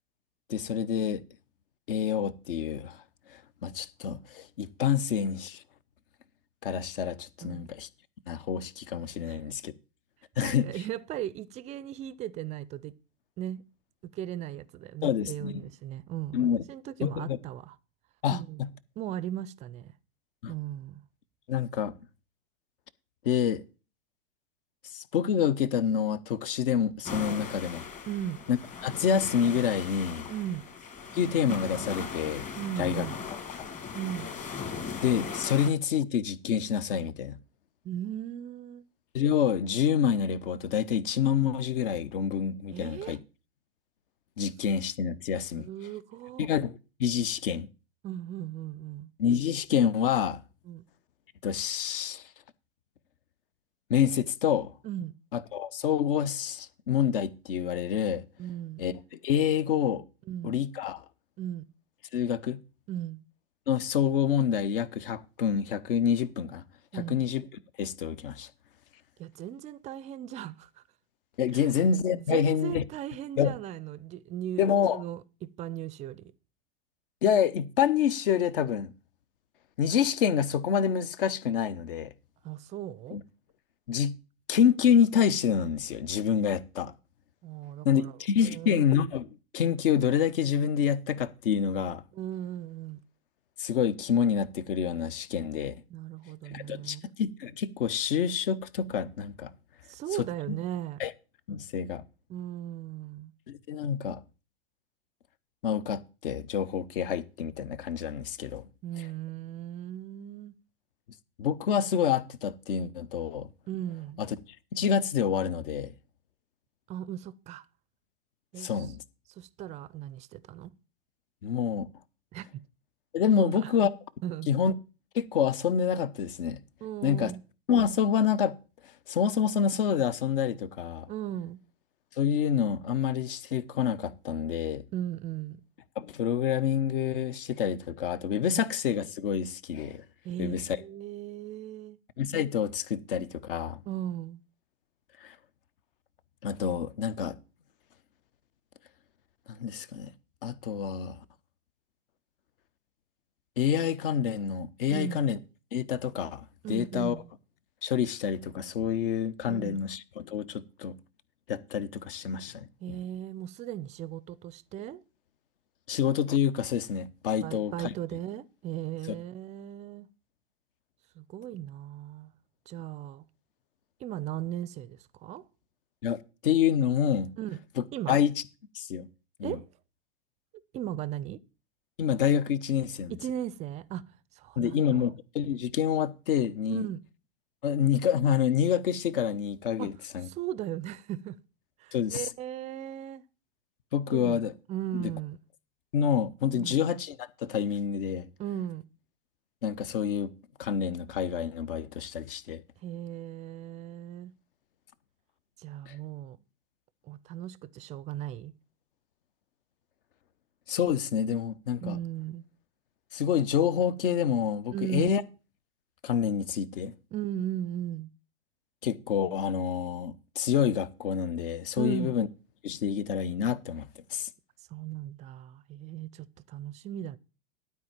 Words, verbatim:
で、それで栄養っていう、まあちょっと一般性にしからしたらちょっとなんか卑怯な方式かもしれないんですけど。や、やっぱり一芸に引いててないとで、ね、受けれないやつだよそうね。栄養因ですね。子ね。うん。でも、私の時もあっよく、たわ。うあ、ん。もうありましたね。うあん。なんか、で、僕が受けたのは特殊でも、その中でも、うん。なんか夏休みぐらいに、うん。っていうテーマが出されて、うん。大学から。うん。で、それについて実験しなさいみたいな。うん。それをじゅうまいのレポート、だいたいいちまん文字ぐらい論文みたいなの書いて、えー実験して夏休み。すそれがごっ。二次試験。うんうんうん二次試験は、うん。えっと、し面接と、うん。あと、総合し問題って言われる、うん。えっと、英語、うん。理科、うん。数学うん。の総合問題約ひゃっぷん、ひゃくにじゅっぷんかな。うん。ひゃくにじゅっぷんテストを受けました。いや、全然大変じゃん。いや、げ全然大全然変で、大変じゃないの。り入、普通でも、の一般入試より。いやいや、一般入試よりは多分、二次試験がそこまで難しくないので、あ、そじ、研究に対してなんですよ、自分がやった。う。ああ、だなんで、から、一次試験のへえ。研究をどれだけ自分でやったかっていうのが、うんうんうん。すごい肝になってくるような試験で、なるほどなんかどっちね。かって言ったら結構就職とか、なんか、そっちそうだよね。の可能性が。うん。それでなんか、まあ受かって情報系入ってみたいな感じなんですけど、うーん。僕はすごい合ってたっていうのと、うん。あといちがつで終わるので、あ、うん、そっか。え、そそうなんです。そしたら何してたの？もう、でも僕はうん。基本結構遊んでなかったですね。うなんか、ん。もう遊ばなかった、そもそもその外で遊んだりとか、うん。そういうのあんまりしてこなかったんで、うんうん。プログラミングしてたりとか、あとウェブ作成がすごい好きで、ウェブサイト、ええ。ウェブサイトを作ったりとか、うん。あと、なんか、なんですかね。あとは、エーアイ 関連の、エーアイ 関うん。連、データとか、うんデーうん。タを処理したりとか、そういう関連うん。の仕事をちょっとやったりとかしてましたね。ええ、もうすでに仕事として仕事というか、そうですね。バイバイ、トをバイトで。書いて、えそう、え、すごいなあ。じゃあ、今何年生ですか？いや、っていうのも、うん。僕、今。愛知なんですよ、え、今。今が何？ 今、大学いちねん生なんで いち すよ。年生？あ、そうで、今もうなんだ。本当に受験終わって、に、うん。あ、にか、あの、入学してからにかげつ、あ、さん、そうだよね。そうでえす。え、僕はで、そう。うで、こん。の、本当にうん。じゅうはちになったタイミングで、うん。なんかそういう関連の海外のバイトしたりして、へえ。じゃあもう、お楽しくてしょうがない？そうですね。でも、なんうか、ん。すごい情報系でも、僕 うん。エーアイ 関連について、うんうん結構、あのー強い学校なんで、そういう部うん。うん。分していけたらいいなって思ってます。そうなんだ。ええ、ちょっと楽しみだ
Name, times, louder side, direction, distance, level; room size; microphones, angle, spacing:
voice 1, 0.5-1.2 1.9-3.0 3.3-5.6 6.6-7.9 8.3-9.7 10.4-10.7 15.0-15.6 16.3-16.6 17.0-17.4 18.2-18.7 20.4-20.5 21.5-21.9 23.2-23.6 24.8-27.8 28.5-28.6 28.8-30.3 31.1-32.5 32.8-33.1 35.0-37.4 39.1-43.2 44.4-45.7 46.4-47.7 49.2-50.4 51.4-52.3 53.9-54.7 55.3-58.2 58.8-58.9 59.2-60.0 60.4-61.0 62.1-62.6 63.7-66.6 66.9-67.4 67.8-68.5 71.4-72.8 73.4-73.5 74.6-75.0 77.2-78.9 79.8-82.1 83.1-83.2 83.9-84.2 84.5-86.9 87.8-92.0 93.6-95.8 96.5-99.5 100.5-100.6 101.0-101.1 101.5-102.0 103.5-104.2 105.6-108.7 111.4-113.5 114.2-114.4 114.7-115.9 118.6-119.0 121.4-121.9 123.1-123.9 124.5-124.7 125.1-126.6 127.0-127.3 127.7-128.6 129.1-131.1 132.2-134.8 136.0-140.0 140.4-140.6 142.2-143.8 145.2-145.4 146.4-147.4 149.5-150.1 150.4-151.2 153.6-155.4 155.7-157.2 157.8-161.0 161.5-162.7 165.9-167.9 176.0-177.3 177.8-178.3 178.7-179.1 179.4-179.6 182.0-183.1 184.6-186.9 187.6-190.3 191.9-192.3 193.9-194.5 194.9-195.1 195.9-198.3 199.6-200.3 200.6-202.6 205.9-206.0 210.7-212.0 213.1-215.2 216.0-216.9 218.8-222.3 222.6-224.3, left 8 dB, 60° left, 0.9 m, -27 dB
voice 2, 10.4-12.9 13.4-13.6 14.1-17.8 18.3-18.6 19.0-19.9 20.5-21.0 28.1-28.4 30.3-30.6 32.5-33.2 33.9-34.3 37.8-38.9 42.7-43.2 45.5-46.5 48.0-49.1 50.7-50.8 54.8-55.1 58.4-58.8 60.3-60.6 61.4-61.7 62.9-63.2 66.9-67.2 69.2-70.8 71.5-71.7 72.3-74.6 74.9-76.3 82.4-83.2 87.4-88.1 88.5-88.9 92.1-93.0 95.9-97.1 99.9-101.0 102.3-103.3 108.8-110.5 113.7-114.2 116.9-117.6 118.5-118.9 119.4-120.7 122.3-122.6 123.4-123.7 124.2-124.5 126.8-127.4 131.1-131.6 134.9-135.6 140.2-142.0 143.9-144.4 154.9-155.2 156.6-157.3 159.5-159.8 162.8-165.0 167.4-170.1 171.2-172.3 172.7-173.3 174.0-175.4 177.4-177.6 177.9-178.2 179.4-179.6 180.7-181.4 183.1-184.0 184.3-185.1 186.7-187.0 189.8-189.9 190.2-191.4 191.8-193.2 194.1-195.4 196.5-196.8 198.4-198.8 202.8-204.3 205.6-206.4 207.1-208.5 211.8-212.4 214.7-215.2 217.1-218.1 221.8-222.1 224.7-227.2, right 12 dB, 20° right, 0.5 m, -37 dB
sound 1, 27.1-35.7, left 6 dB, 25° left, 1.6 m, -39 dB
12.0 x 4.6 x 7.4 m
figure-of-eight pair, 100°, 32 cm